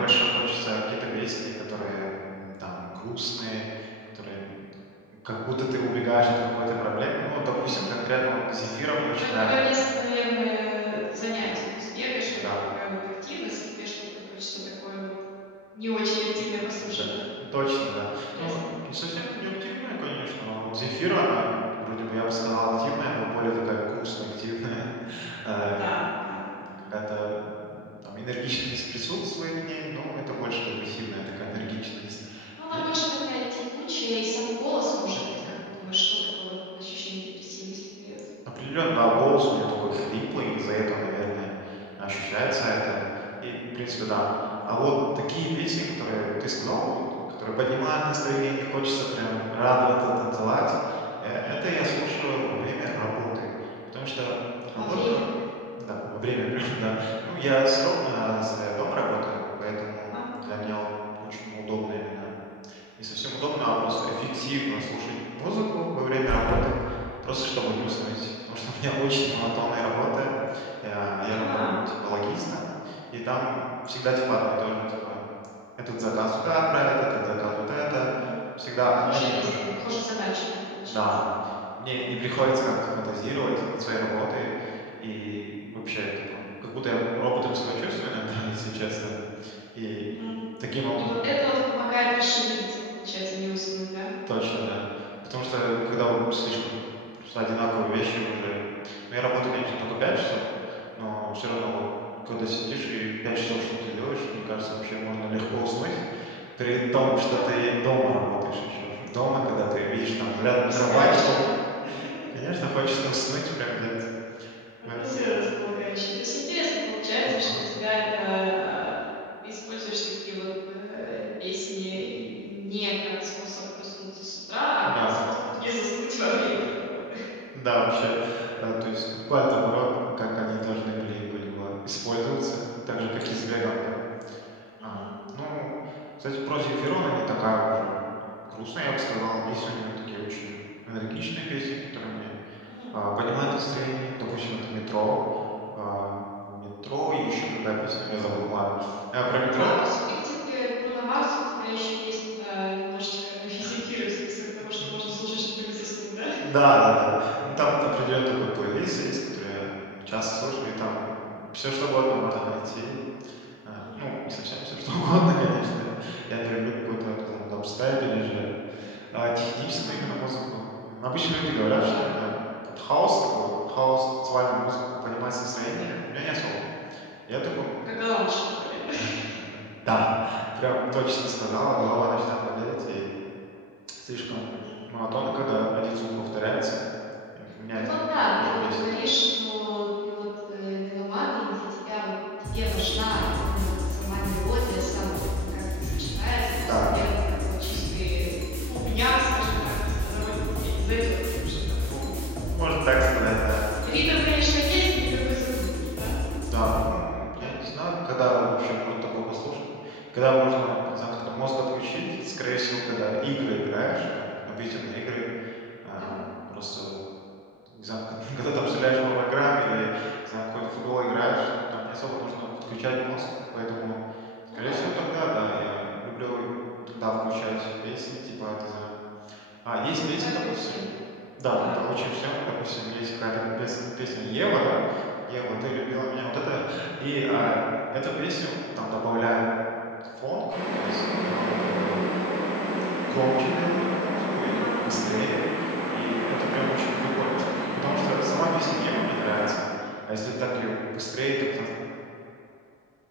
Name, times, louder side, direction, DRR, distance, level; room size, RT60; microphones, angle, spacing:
voice 1, 0.0-3.9 4.2-4.5 5.2-9.5 12.4-12.6 17.5-25.8 26.9-27.7 28.0-32.8 35.3-35.5 38.6-44.9 45.3-47.0 47.4-54.3 54.7-55.2 55.8-60.1 60.4-60.9 61.3-62.3 62.7-75.2 75.9-79.6 80.9-89.1 89.4-90.0 90.6-91.3 94.3-96.8 97.2-101.8 102.2-111.4 111.9-114.0 114.4-114.6 114.9-115.2 117.4-117.6 124.9-125.1 127.5-134.0 134.3-134.4 134.8-135.0 135.3-138.0 138.5-149.9 153.6-153.8 156.4-161.1 161.5-163.0 163.2-172.3 172.8-176.6 176.9-177.7 179.0-179.1 179.5-183.1 184.0-184.6 184.9-186.8 187.4-187.8 188.4-188.8 196.6-197.0 201.8-202.0 202.3-203.9 206.4-216.2 216.5-216.9 217.7-223.3 223.5-224.3 224.5-226.5 226.9-228.9 229.3-230.8 231.4-237.6 237.9-239.4 240.2-242.1 243.1-251.7, right 1 dB, 50° right, -3 dB, 0.6 m, -28 dB
voice 2, 7.5-7.8 9.4-12.4 12.7-13.0 13.2-13.9 14.3-15.1 15.7-17.2 18.3-18.7 25.6-26.4 26.8-26.9 32.6-38.2 44.1-44.2 51.4-51.6 54.7-55.5 60.1-60.3 67.7-67.9 71.2-71.8 78.2-78.4 79.0-81.0 82.0-82.2 90.0-90.4 91.0-92.6 92.9-94.1 107.1-107.5 110.3-110.4 110.6-111.2 111.8-112.1 114.9-118.9 119.4-125.2 125.5-127.3 133.4-133.6 134.8-135.1 142.7-142.9 149.5-156.5 163.8-164.1 169.8-170.2 171.7-172.1 177.8-179.4 184.5-184.8 187.7-192.1 192.4-198.3 198.6-202.1 203.8-206.2 207.4-207.6 213.0-213.1 215.9-216.2 224.4-224.9 226.9-227.0 229.9-230.9 231.5-231.8 235.7-235.8 237.3-237.5 244.5-244.7 245.1-245.2 246.4-246.8, left 1 dB, 80° left, -8 dB, 1.1 m, -29 dB
sound 1, 66.3-66.7, equal, 25° left, 0.4 m, -27 dB
sound 2, 192.4-206.9, left 1 dB, 5° left, 0.8 m, -29 dB
sound 3, 240.5-249.5, equal, 25° right, 1.0 m, -29 dB
3.7 x 2.0 x 2.7 m, 2.6 s
cardioid pair, 90°, 30 cm